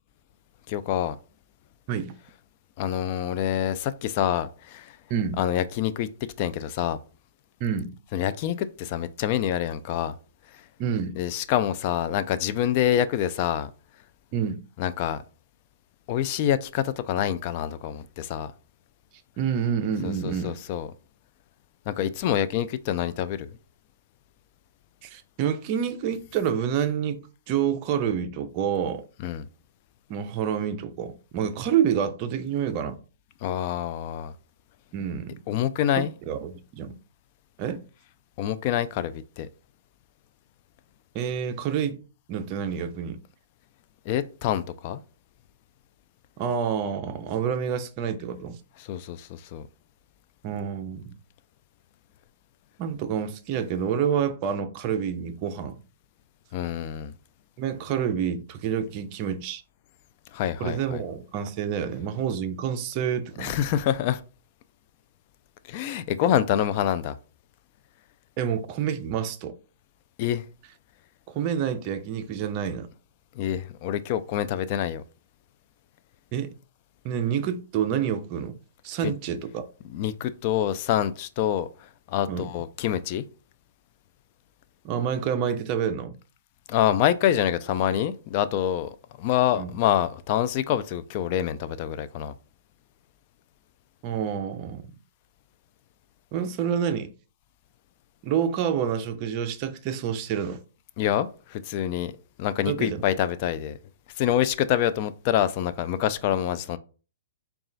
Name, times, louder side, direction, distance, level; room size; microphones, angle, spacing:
voice 1, 0.7-1.2 2.8-4.9 5.4-6.1 6.4-7.0 8.1-10.1 11.2-13.7 14.8-15.2 16.1-18.5 20.0-20.9 21.9-23.5 29.2-29.5 33.4-34.3 35.5-36.1 38.4-39.5 44.1-45.0 48.9-49.7 56.5-57.1 60.3-61.0 63.4-64.2 65.7-67.2 70.2-70.4 73.4-75.0 79.0-79.1 79.9-81.7 82.1-83.2 86.7-88.9 89.2-92.3 101.0-102.1 102.4-103.8 104.2-106.8, left 11 dB, 40° left, 0.4 m, -26 dB
voice 2, 5.1-5.4 7.6-7.9 10.8-11.2 14.3-14.6 19.4-20.6 25.0-29.0 30.1-33.0 34.9-35.4 36.0-37.0 37.6-37.8 41.1-42.0 42.3-43.2 46.4-48.6 50.4-51.2 52.8-55.8 57.6-59.6 60.6-63.6 68.4-69.6 71.3-72.9 76.3-76.5 77.0-78.6 78.8-79.6 82.3-82.5 84.8-86.2 89.5-89.7 94.0-94.9 96.3-97.1 98.2-100.6 102.7-103.0, right 8 dB, 35° right, 0.5 m, -28 dB
4.1 x 2.3 x 3.9 m
hypercardioid pair, 150°, 0 cm